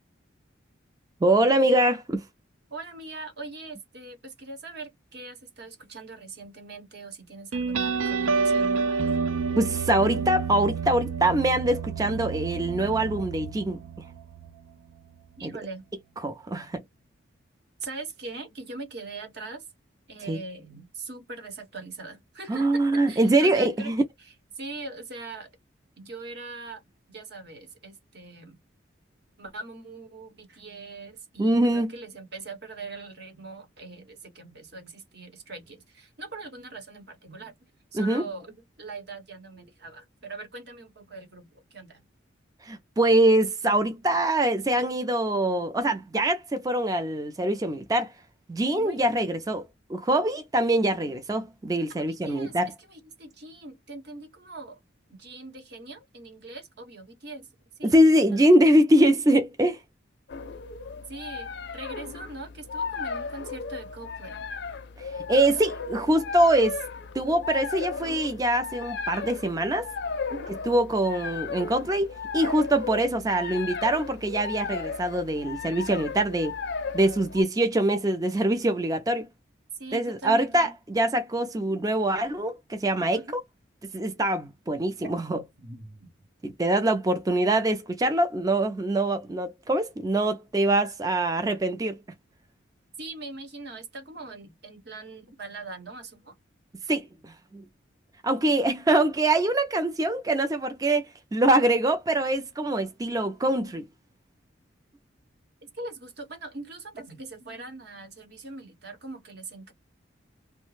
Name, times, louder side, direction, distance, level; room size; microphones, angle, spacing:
voice 1, 1.2-2.2 9.6-13.8 15.4-15.5 16.2-16.8 20.3-20.4 22.5-24.0 31.4-31.9 37.9-38.2 42.6-48.1 48.5-49.6 49.9-52.7 57.8-59.8 65.0-66.8 67.1-69.9 70.7-72.1 72.3-76.6 76.9-79.3 79.9-83.2 83.9-85.4 86.4-92.0 96.9-97.1 97.5-97.6 98.2-103.9, right 1 dB, 20° right, 0.3 m, -24 dB
voice 2, 2.7-9.0 15.4-15.8 17.8-19.6 20.1-23.9 24.2-25.5 26.0-26.8 27.1-28.6 29.4-42.0 48.8-49.0 51.9-52.6 52.9-54.8 55.1-57.5 57.8-57.9 58.3-58.4 61.1-61.5 61.7-64.4 70.3-70.5 79.8-80.7 83.1-83.4 85.0-85.1 85.6-86.1 93.0-96.3 105.6-109.7, right 3 dB, 55° right, 1.0 m, -41 dB
sound 1, 7.5-14.7, right 5 dB, 85° right, 0.5 m, -29 dB
sound 2, 60.3-77.4, left 5 dB, 60° left, 0.4 m, -35 dB
2.4 x 2.1 x 3.1 m
head